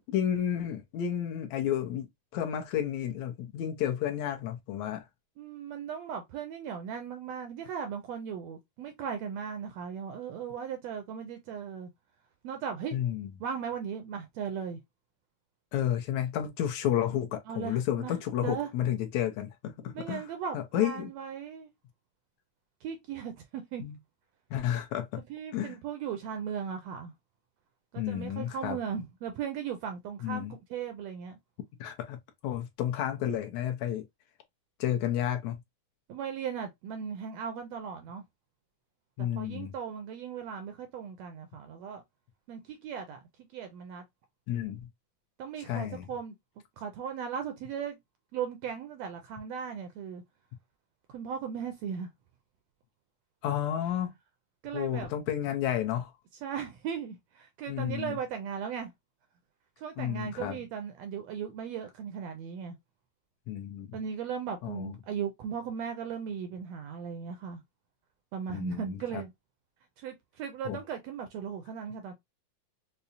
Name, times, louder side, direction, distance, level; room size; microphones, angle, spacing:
voice 1, 0.0-2.1 2.3-5.0 12.9-13.3 15.7-20.2 20.5-21.1 23.8-24.0 24.5-25.2 25.5-25.8 28.0-28.8 30.2-30.5 31.8-34.0 34.8-35.6 39.2-39.7 44.5-44.8 45.7-46.1 53.4-54.1 54.7-56.1 57.7-58.2 60.0-60.6 63.5-64.0 64.6-64.9 68.5-69.2 70.6-70.8, left 10 dB, 75° left, 1.8 m, -31 dB
voice 2, 5.4-11.9 12.4-13.0 13.4-14.8 17.5-18.7 19.9-21.7 22.8-23.8 25.3-27.1 27.9-31.4 36.1-38.2 39.2-42.0 42.5-43.2 43.5-44.0 45.4-46.4 46.8-48.0 48.3-50.2 51.1-52.1 54.6-55.1 56.4-58.9 59.8-62.8 63.9-67.6 68.3-69.3 70.0-72.1, right 7 dB, 80° right, 1.5 m, -37 dB
5.5 x 2.0 x 2.5 m
omnidirectional pair, 3.4 m